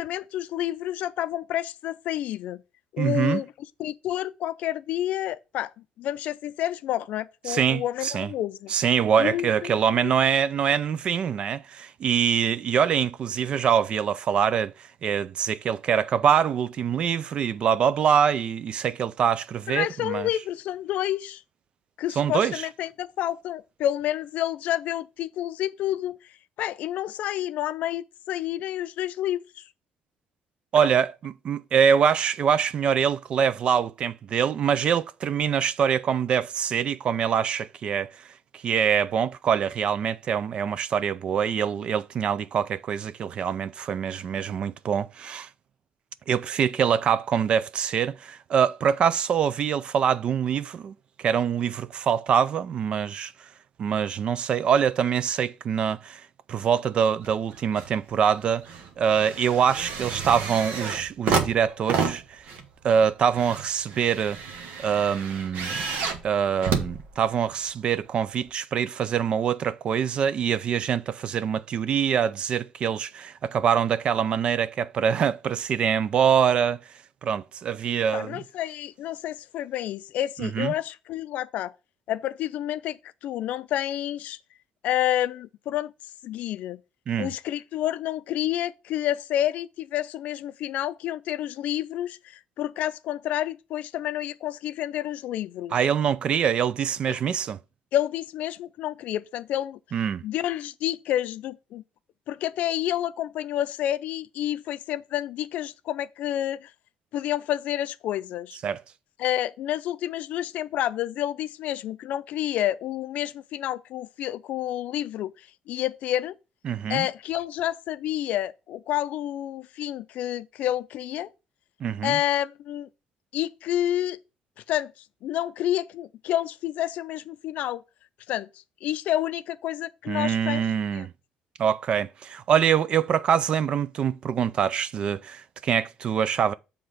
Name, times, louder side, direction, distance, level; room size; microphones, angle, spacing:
voice 1, 0.0-2.6 2.9-3.5 3.8-5.7 6.0-8.7 9.2-10.1 19.7-21.4 22.0-26.2 26.6-29.6 30.8-30.9 78.1-81.7 82.1-84.4 84.8-85.9 86.2-86.8 87.2-95.8 97.9-99.8 100.2-101.8 102.3-106.7 107.1-108.6 109.2-116.3 116.9-121.3 122.0-122.9 123.3-124.2 124.7-124.9 125.2-127.8 128.3-128.5 128.8-130.6 130.9-131.1, left 12 dB, 65° left, 0.4 m, -29 dB
voice 2, 3.0-3.4 7.5-8.3 8.7-14.7 15.0-20.3 22.2-22.7 30.7-38.1 38.5-45.5 46.3-53.3 53.8-56.2 56.5-58.6 59.0-62.4 62.8-64.4 64.8-65.8 66.2-76.8 77.2-78.4 80.4-80.7 87.1-87.3 95.7-97.6 99.9-100.2 108.6-108.8 116.6-117.1 121.8-122.2 130.1-131.1 131.6-136.5, right 8 dB, 40° right, 0.3 m, -24 dB
sound 1, 57.2-57.9 58.3-67.7 68.4-68.5, right 5 dB, 70° right, 1.2 m, -31 dB
7.7 x 3.4 x 5.1 m
cardioid pair, 175°, 3 cm